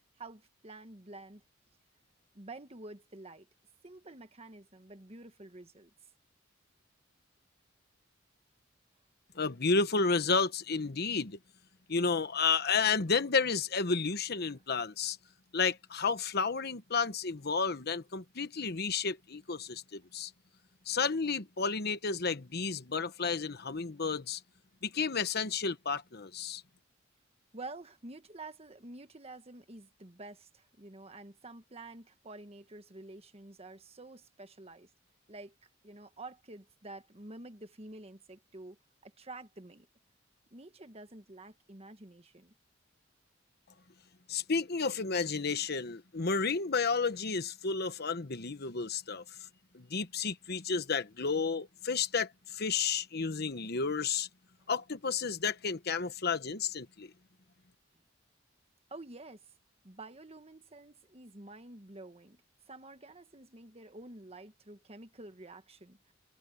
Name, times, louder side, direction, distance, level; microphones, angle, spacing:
voice 1, 0.2-1.4 2.3-3.5 3.8-5.9 27.5-34.9 35.3-35.5 35.8-38.8 39.0-39.9 40.5-42.5 58.9-59.4 59.8-62.4 62.7-66.1, right 2 dB, 30° right, 1.5 m, -49 dB
voice 2, 9.3-11.4 11.9-15.2 15.5-20.3 20.9-24.4 24.8-26.6 44.3-49.2 49.7-54.3 54.7-57.1, left 5 dB, 55° left, 1.1 m, -31 dB
head